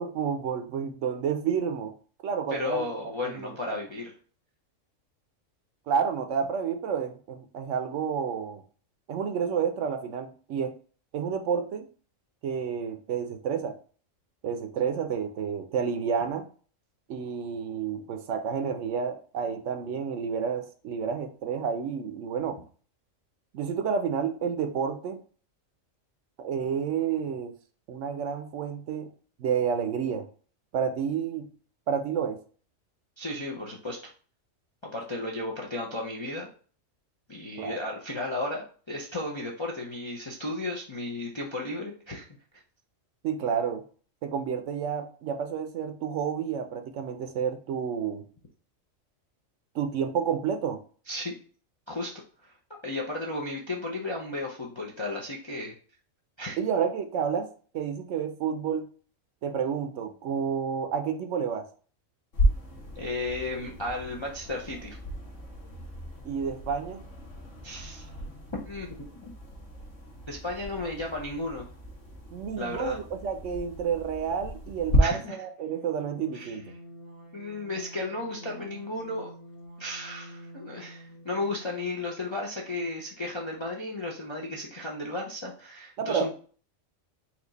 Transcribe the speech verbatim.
Fútbol, pues, ¿dónde firmo? Claro, cuando era Pero bueno, no para niño. vivir. Claro, no te da para vivir, pero es, es- es algo, es un ingreso extra a la final. Y es, es un deporte que te desestresa, te desestresa, te, te, te aliviana y pues sacas energía ahí también y liberas, liberas estrés ahí. Y bueno, yo siento que a la final el deporte es una gran fuente de alegría. Para ti, para ti lo es. Sí, sí, por supuesto. Aparte lo llevo practicando toda mi vida y Claro. al final ahora es todo mi deporte, mis estudios, mi tiempo libre. Sí, claro. Se convierte ya, ya pasó de ser tu hobby a prácticamente ser tu, tu tiempo completo. Sí, justo. Y aparte luego mi tiempo libre aún veo fútbol y tal, así que Y ahora que, que hablas, que dices que ves fútbol, te pregunto, ¿cu- ¿a qué equipo le vas? eh, al Manchester City. ¿Y de España? Mm, de España no me llama ninguno, la Ninguno. verdad. O sea que entre el Real y el Barça eres totalmente indistinto. Mm, es que al no gustarme ninguno, no me gustan ni los del Barça que se quejan del Madrid, ni los del Madrid que se quejan del Barça. No, Entonces, pero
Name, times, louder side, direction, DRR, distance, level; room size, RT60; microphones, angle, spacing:
voice 1, 0.0-1.9 2.2-2.9 3.2-3.8 5.9-8.6 9.1-10.7 11.1-11.9 12.4-13.8 14.4-16.4 17.1-22.6 23.5-25.2 26.4-27.5 27.9-29.1 29.4-30.3 30.7-31.5 31.9-32.4 37.6-37.8 43.2-43.8 44.2-48.2 49.7-50.8 56.6-57.5 57.7-58.9 59.4-61.7 66.2-67.0 72.3-76.6 86.0-86.4, right 7 dB, 70° right, 7 dB, 0.9 m, -30 dB
voice 2, 2.5-4.1 33.2-34.1 34.9-36.5 37.3-42.3 51.1-51.3 51.9-52.1 52.4-52.5 52.8-55.8 56.4-56.6 63.0-65.0 67.6-68.1 68.7-69.3 70.3-71.7 72.6-73.0 75.0-75.4 76.3-76.6 77.3-79.3 79.8-86.4, left 2 dB, 40° left, -2 dB, 0.4 m, -34 dB
room reverb at night, 62.3-75.0, left 1 dB, 70° left, 1.4 m, -34 dB
sound 1, 75.2-82.0, equal, 15° left, 1.0 m, -48 dB
4.4 x 2.5 x 3.9 m, 0.42 s
omnidirectional pair, 1.4 m